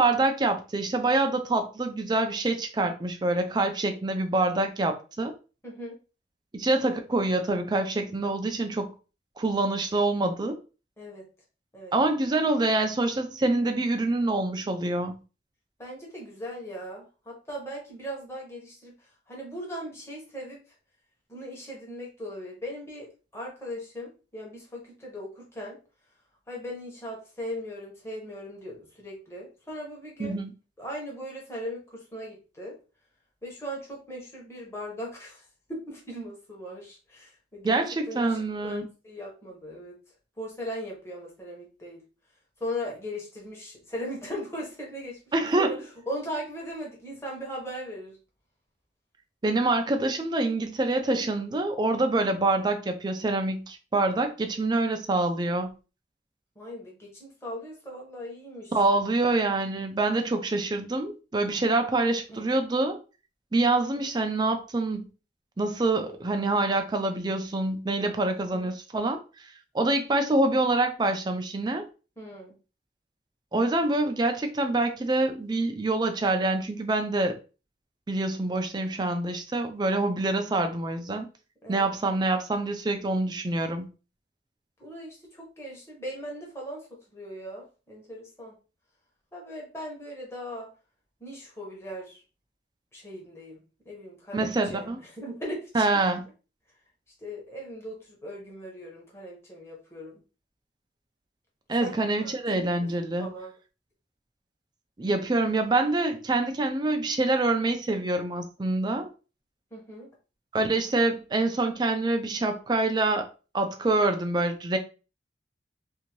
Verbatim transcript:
bardak yaptı. İşte bayağı da tatlı güzel bir şey çıkartmış böyle kalp şeklinde bir bardak yaptı. Hı hı. İçine takıp koyuyor tabii kalp şeklinde olduğu için çok kullanışlı olmadı. Evet. Evet. Ama güzel oluyor yani sonuçta senin de bir ürünün olmuş oluyor. Bence de güzel ya. Hatta belki biraz daha geliştirip hani buradan bir şey sevip bunu iş edinmek de olabilir. Benim bir arkadaşım yani biz fakültede okurken ay ben inşaatı sevmiyorum, sevmiyorum diyordu sürekli. Sonra bu bir Hı hı. gün aynı boyayla seramik kursuna gitti. Ve şu an çok meşhur bir bardak firması var. Ve gerçekten Gerçekten ışık mi? mühendisliği yapmadı, evet. Porselen yapıyor ama seramik değil. Sonra geliştirmiş, seramikten porseline geçmiş. Biz onu, onu takip edemedik. İnsan bir haber verir. Benim arkadaşım da İngiltere'ye taşındı. Orada böyle bardak yapıyor, seramik bardak. Geçimini öyle sağlıyor. Vay be, geçim sağlıyorsa vallahi iyiymiş. Sağlıyor yani. Ben de çok şaşırdım. Böyle bir şeyler paylaşıp duruyordu. Bir yazdım işte hani ne yaptın, nasıl hani hala kalabiliyorsun, neyle para kazanıyorsun falan. O da ilk başta hobi olarak başlamış yine. Hmm. O yüzden böyle gerçekten belki de bir yol açar yani. Çünkü ben de biliyorsun boştayım şu anda işte. Böyle hobilere sardım o yüzden. Ne Evet. yapsam ne yapsam diye sürekli onu düşünüyorum. Bu da işte çok gelişti. Beymen'de falan satılıyor ya. Enteresan. Ben böyle, ben böyle daha niş hobiler şeyindeyim. Ne bileyim, kaneviçe. Mesela. Kaneviçe. He. İşte evimde oturup örgümü örüyorum. Kaneviçemi yapıyorum. Evet, Sen yapıyor kaneviçe de musun örgü eğlenceli. falan? Yapıyorum ya, ben de kendi kendime bir şeyler örmeyi seviyorum aslında. Hı hı. Öyle işte en son kendime bir şapkayla atkı ördüm böyle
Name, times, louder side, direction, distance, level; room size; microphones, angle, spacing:
voice 1, 0.0-5.3 6.5-8.9 9.4-10.6 11.9-15.2 30.2-30.5 37.6-37.9 38.2-38.8 45.3-45.8 49.4-55.7 58.7-63.0 63.5-65.1 65.6-69.2 69.7-71.9 73.5-77.4 78.1-81.3 81.7-83.9 94.3-95.0 95.7-96.2 101.7-103.3 105.0-109.1 110.5-113.3 113.5-114.8, right 2 dB, 25° right, 0.4 m, -26 dB
voice 2, 5.6-6.0 11.0-11.3 11.7-11.9 15.8-20.6 21.3-23.1 23.3-25.8 26.5-30.4 30.8-32.8 33.4-39.9 40.4-42.0 42.6-45.2 45.6-45.8 46.1-48.2 56.6-58.8 62.3-62.5 68.5-68.7 72.2-72.5 81.6-81.9 84.8-88.5 89.3-90.7 91.2-92.2 92.9-95.9 97.2-100.2 101.8-101.9 102.2-102.3 103.2-103.5 109.7-110.1, equal, 15° left, 1.0 m, -39 dB
2.7 x 2.6 x 3.0 m
head